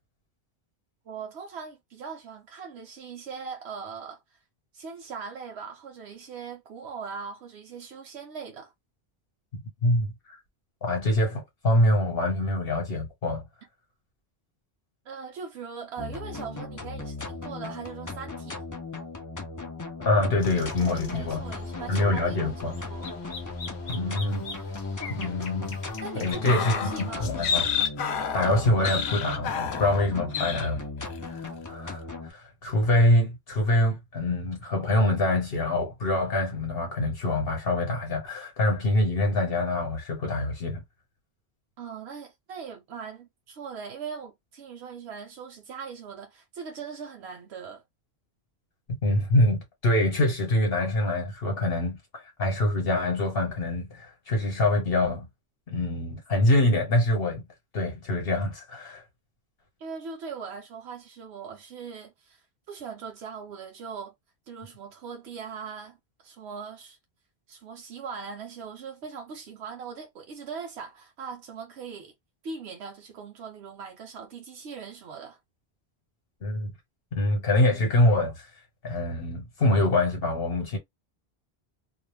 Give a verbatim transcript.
我通常比较喜欢看的是一些呃仙侠类吧，或者一些古偶啊，或者一些修仙类的。嗯，哇，这些方方面我完全没有了解过。呃，就比如呃，有本小说你应该也是听过的，它叫做《三体》。嗯，对对，有听过，有听过，没错，也是蛮还没有喜欢的一本小了解过。说。嗯嗯，对，那你会打这也是挺游戏吗？兴趣爱好。打游戏我也不打，不知道为什么不爱打游戏。除非除非嗯和朋友们在一起，然后不知道干什么的话，可能去网吧稍微打一下。但是平时一个人在家的话，我是不打游戏的。哦，那那也蛮不错的，因为我听你说你喜欢收拾家里什么的，这个真的是很难得。嗯嗯，对，确实对于男生来说，可能爱收拾家、爱做饭，可能确实稍微比较嗯罕见一点。但是我对就是这样子。因为就对我来说的话，其实我是不喜欢做家务的，就例如什么拖地啊，什么什么洗碗啊那些，我是非常不喜欢的。我在我一直都在想啊，怎么可以避免掉这些工作，例如买一个扫地机器人什么的。嗯嗯，可能也是跟我嗯父母有关系吧。我母亲。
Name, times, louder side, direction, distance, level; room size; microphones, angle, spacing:
voice 1, 1.1-4.2 4.7-8.7 15.0-18.6 20.8-23.2 26.0-27.3 30.1-30.4 41.8-47.8 59.8-62.4 62.7-64.1 64.5-66.0 66.2-67.0 67.5-72.1 72.4-75.4, right 6 dB, 90° right, 0.9 m, -40 dB
voice 2, 9.8-10.4 10.8-13.4 20.0-21.4 21.9-22.7 23.9-24.5 25.1-25.7 26.2-27.7 28.3-30.8 31.3-31.4 31.7-40.8 49.0-55.3 55.7-57.4 57.7-59.0 76.4-76.7 77.1-78.5 78.8-80.8, left 1 dB, 65° left, 1.2 m, -25 dB
sound 1, 16.0-32.3, left 3 dB, 25° left, 0.4 m, -37 dB
sound 2, 20.4-27.6, left 3 dB, 50° left, 0.7 m, -43 dB
sound 3, 26.3-30.1 30.3-30.7 31.0-31.2, left 7 dB, 85° left, 0.9 m, -30 dB
2.5 x 2.0 x 3.2 m
omnidirectional pair, 1.1 m